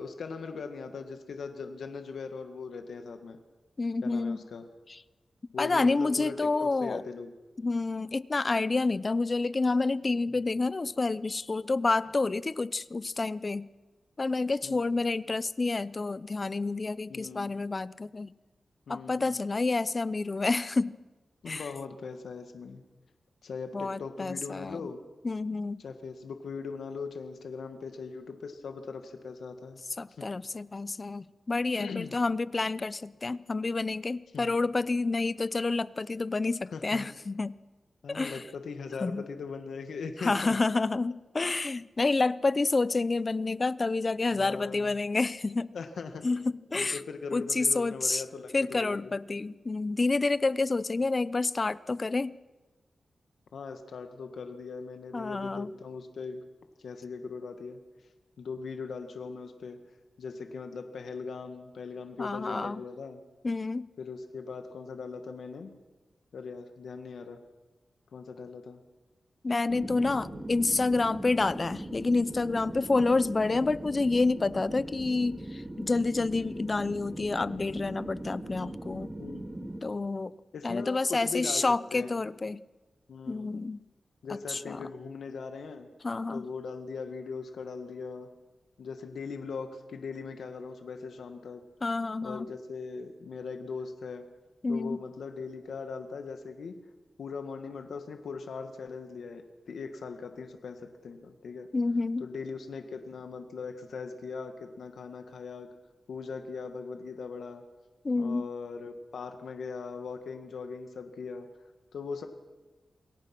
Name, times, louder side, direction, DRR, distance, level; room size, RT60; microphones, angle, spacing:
voice 1, 0.0-3.4 4.0-4.6 5.5-7.3 14.6-15.1 17.1-17.6 18.9-19.3 21.4-22.8 23.4-25.0 25.8-29.8 30.2-30.3 31.8-32.1 34.3-34.5 36.7-37.1 38.0-40.5 44.4-44.9 45.7-46.3 46.8-49.1 53.5-56.4 56.8-57.8 58.4-59.8 60.2-63.2 64.0-65.7 66.3-67.4 68.1-68.8 69.8-70.4 79.2-79.7 80.5-81.6 81.9-82.1 83.1-83.6 84.2-85.9 86.3-88.3 88.8-91.6 92.2-94.3 94.7-96.8 97.2-101.7 102.2-105.7 106.1-107.6 108.2-111.5 111.9-112.3, left 5 dB, 90° left, 7 dB, 1.9 m, -40 dB
voice 2, 3.8-4.4 4.9-5.0 5.6-7.0 7.6-13.7 14.2-18.3 18.9-20.9 21.5-21.7 23.7-24.9 25.2-25.8 30.0-37.6 38.1-38.4 39.0-39.3 40.2-45.7 46.2-47.0 47.3-48.2 48.5-52.3 55.1-55.7 62.2-62.8 63.4-63.9 69.4-79.1 79.8-80.3 80.6-82.6 83.3-83.8 84.3-84.9 86.0-86.4 91.8-92.5 94.6-95.0 101.7-102.3 108.0-108.5, left 3 dB, 35° left, 17 dB, 0.7 m, -29 dB
sound 1, 69.7-79.8, right 1 dB, 20° right, 2.8 m, -40 dB
28.0 x 22.0 x 6.1 m, 1.2 s
wide cardioid pair, 90°, 0 cm